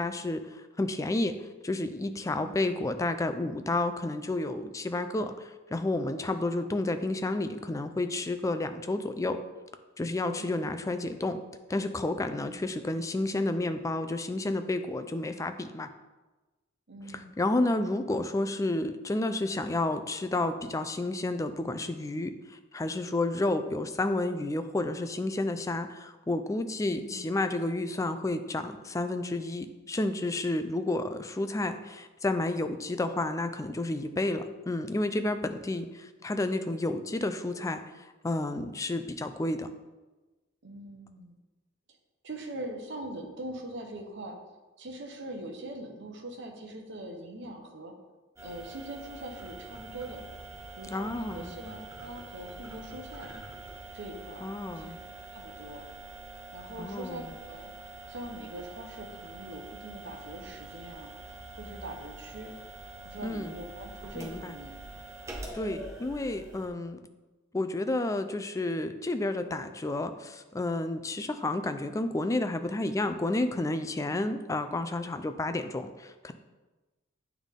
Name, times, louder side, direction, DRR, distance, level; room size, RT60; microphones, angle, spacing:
voice 1, 0.0-1.3 1.6-9.4 10.0-11.4 11.7-15.9 17.1-39.7 50.9-51.5 54.4-55.0 56.8-57.2 63.2-63.5 64.2-64.5 65.5-67.0 67.5-76.3, left 2 dB, 15° left, 9 dB, 0.3 m, -31 dB
voice 2, 10.4-10.8 12.4-12.6 16.9-17.3 27.0-27.3 40.6-41.4 42.2-47.9 48.4-50.2 50.8-53.3 53.9-54.9 55.3-55.8 56.5-57.7 58.1-61.1 61.5-62.5 63.0-64.8 74.1-74.4, right 1 dB, 60° right, 2 dB, 0.9 m, -42 dB
sound 1, 48.4-66.7, right 2 dB, 15° right, 0.9 m, -45 dB
9.1 x 3.5 x 3.7 m, 1.2 s
head